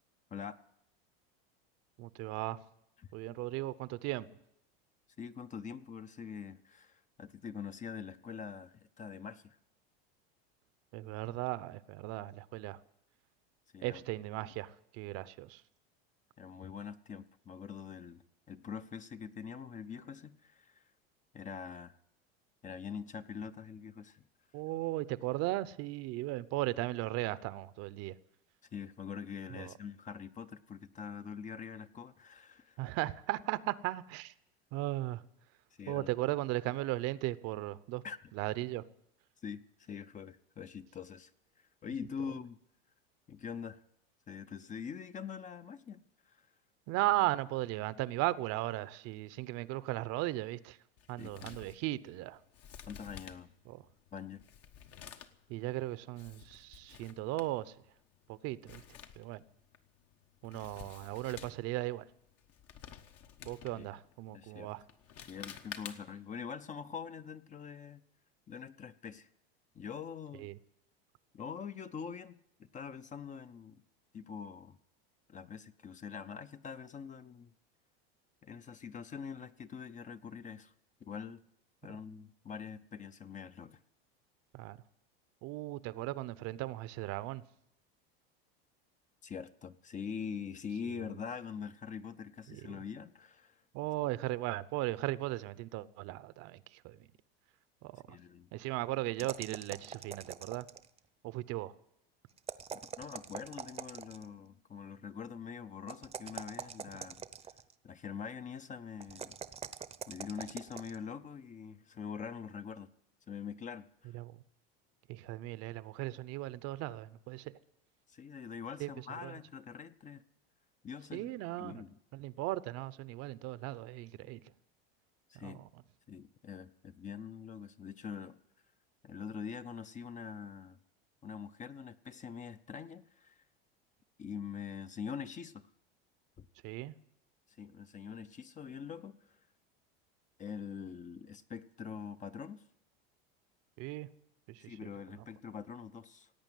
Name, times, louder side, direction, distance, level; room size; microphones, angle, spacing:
voice 1, 2.0-2.6 3.1-4.3 10.9-12.8 13.8-15.6 24.5-28.1 29.5-29.7 32.8-34.3 34.7-35.2 35.9-38.0 38.3-38.8 46.9-50.8 51.1-52.4 53.7-53.8 55.5-57.7 58.3-58.8 59.2-59.4 60.4-62.0 63.4-64.8 70.4-70.6 84.5-84.8 85.4-87.4 92.5-92.6 93.7-97.0 97.8-98.2 98.5-100.6 101.2-101.7 114.1-114.4 115.1-117.5 118.8-118.9 119.2-119.3 121.1-121.8 122.1-124.4 125.4-125.7 136.6-136.9 143.8-144.1 144.5-145.2, right 17 dB, 55° right, 0.8 m, -37 dB
voice 2, 5.2-9.6 13.7-14.0 16.4-18.2 18.5-20.8 21.3-22.0 22.6-24.2 28.7-32.8 35.8-36.1 38.0-38.2 39.4-41.3 41.6-42.6 43.3-43.8 44.3-46.5 51.2-51.6 52.9-53.5 54.1-54.4 63.8-63.9 64.3-64.7 65.2-68.0 68.5-69.3 69.7-70.5 71.3-73.8 74.1-74.8 75.3-77.5 78.4-80.7 81.0-81.4 81.8-83.8 89.2-93.6 98.1-98.5 102.7-107.3 107.8-109.4 110.1-112.9 113.3-114.2 118.1-120.2 120.8-121.3 121.6-122.0 125.3-125.6 126.1-128.4 129.0-130.8 131.2-133.4 134.2-135.7 136.4-136.5 137.6-139.4 140.4-142.7 144.6-146.3, left 7 dB, 25° left, 0.7 m, -44 dB
Male speech man speaking, 51.0-66.3, left 9 dB, 50° left, 1.4 m, -53 dB
sound 1, 99.2-101.0 102.4-104.3 105.9-107.7 109.0-111.0, right 7 dB, 20° right, 0.8 m, -44 dB
17.0 x 8.8 x 9.2 m
supercardioid pair, 110°, 30 cm